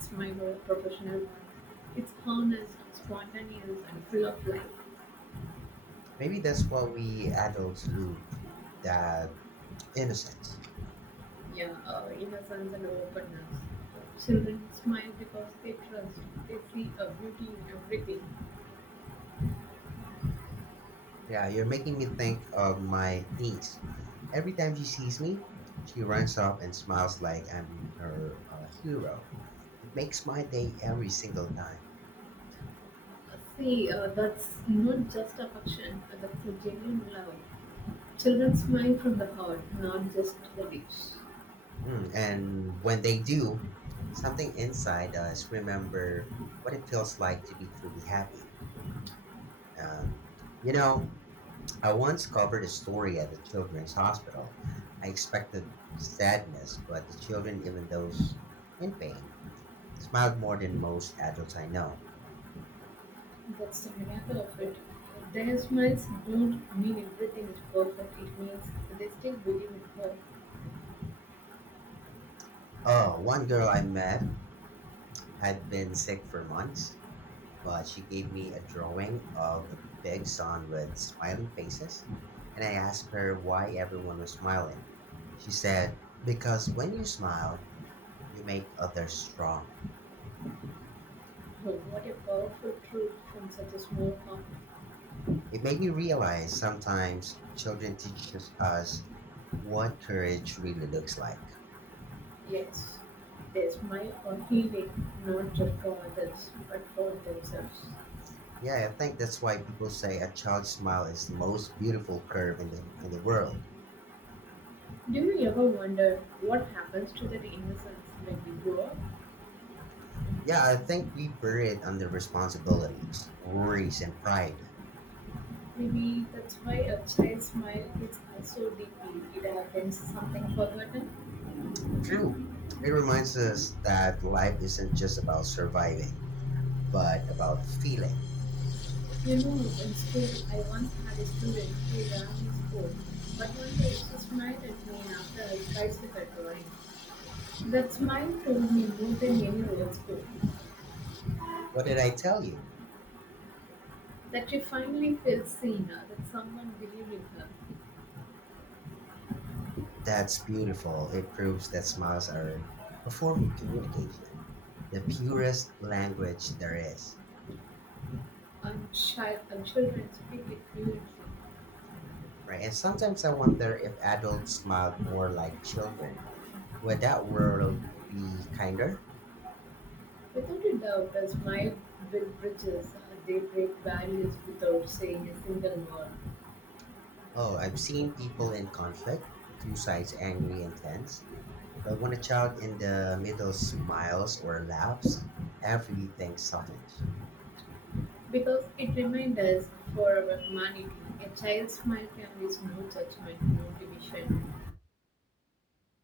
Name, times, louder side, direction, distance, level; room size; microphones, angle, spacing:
voice 1, 0.2-0.8 1.0-1.2 2.3-2.6 3.1-3.2 3.7-3.8 4.1-4.6 11.6-12.0 12.6-13.0 14.3-14.6 14.9-15.0 15.3-15.4 16.5-16.8 19.4-19.5 33.6-34.3 34.7-35.2 35.7-35.8 36.8-37.0 38.2-39.5 39.8-40.3 64.3-64.7 65.3-66.0 66.3-67.0 67.7-67.9 69.2-69.6 70.0-70.1 74.2-74.3 91.6-91.8 92.3-93.1 93.9-94.1 102.5-102.6 103.5-104.8 105.3-106.3 107.0-107.1 107.5-107.6 115.1-116.1 116.4-116.6 116.9-117.0 118.3-118.4 118.6-118.8 125.8-126.2 126.7-127.4 127.6-127.8 128.6-128.7 129.4-131.0 131.6-132.0 132.4-132.5 139.2-140.8 141.4-141.5 141.9-142.2 142.7-142.9 143.7-143.9 144.3-144.6 145.1-145.9 147.6-150.2 151.5-151.6 154.3-155.8 163.4-163.5 168.9-169.3 169.8-169.9 170.8-170.9 173.4-173.5 180.5-181.7 182.1-182.2 182.6-182.8 183.3-184.3 184.6-186.0 198.3-199.6 199.9-200.7 201.4-202.0 202.4-202.5 203.4-203.6, right 1 dB, 10° right, 1.6 m, -30 dB
voice 2, 6.2-8.2 8.8-9.3 9.9-10.6 21.3-23.8 24.3-25.4 25.9-29.2 29.9-31.8 41.8-43.6 44.2-46.2 46.6-48.4 49.7-50.2 50.6-51.0 51.8-55.7 56.0-58.3 58.8-59.3 60.1-62.0 72.8-74.2 75.4-76.9 77.6-79.8 80.0-82.0 82.6-84.8 85.4-85.9 86.2-87.6 88.3-89.7 95.6-99.0 99.6-101.4 108.6-113.6 120.4-122.9 123.4-124.5 132.0-132.3 132.8-136.2 136.5-136.6 136.9-138.2 151.7-152.6 160.0-162.6 163.0-164.3 164.9-167.1 172.5-176.2 176.8-177.7 178.1-179.0 187.3-189.2 189.6-191.2 191.8-195.0 195.6-197.0, right 3 dB, 60° right, 1.1 m, -32 dB
sound 1, 133.7-149.4 150.6-151.2, left 3 dB, 80° left, 0.7 m, -36 dB
7.4 x 5.3 x 3.0 m
head